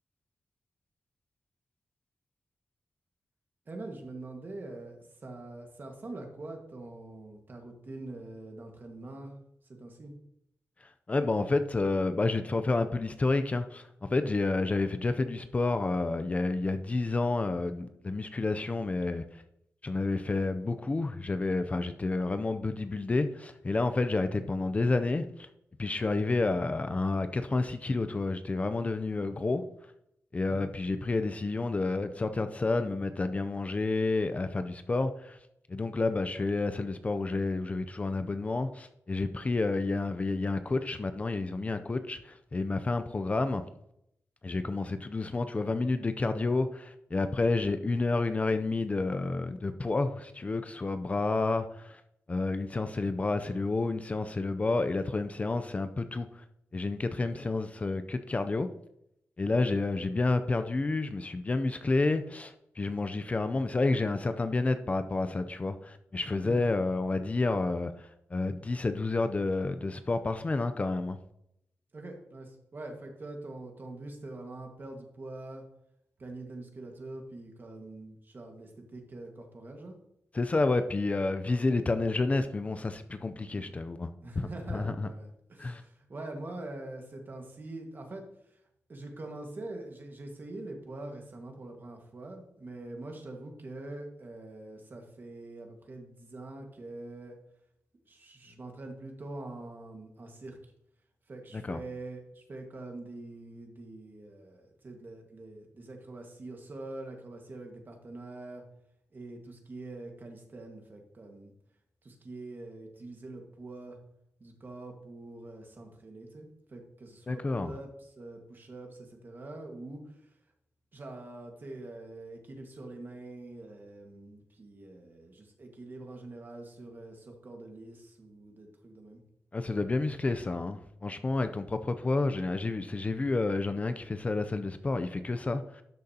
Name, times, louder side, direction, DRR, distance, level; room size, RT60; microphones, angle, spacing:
voice 1, 3.7-9.4 9.7-10.1 30.5-30.6 57.3-57.4 66.4-66.6 71.9-75.6 76.2-80.0 83.6-83.7 84.2-88.6 88.9-97.3 98.1-100.7 101.3-108.6 109.1-111.5 112.0-114.0 114.4-120.3 120.9-129.2, right 2 dB, 40° right, 3 dB, 1.6 m, -44 dB
voice 2, 11.1-19.4 19.8-25.5 25.8-29.6 30.3-35.4 35.7-43.6 44.4-52.0 52.3-56.4 56.7-58.7 59.4-71.2 80.3-85.1 85.6-85.8 101.6-101.8 117.3-117.7 129.5-135.8, left 3 dB, 30° left, 9 dB, 0.5 m, -30 dB
12.0 x 6.5 x 2.8 m, 0.78 s
wide cardioid pair, 125°, 5 cm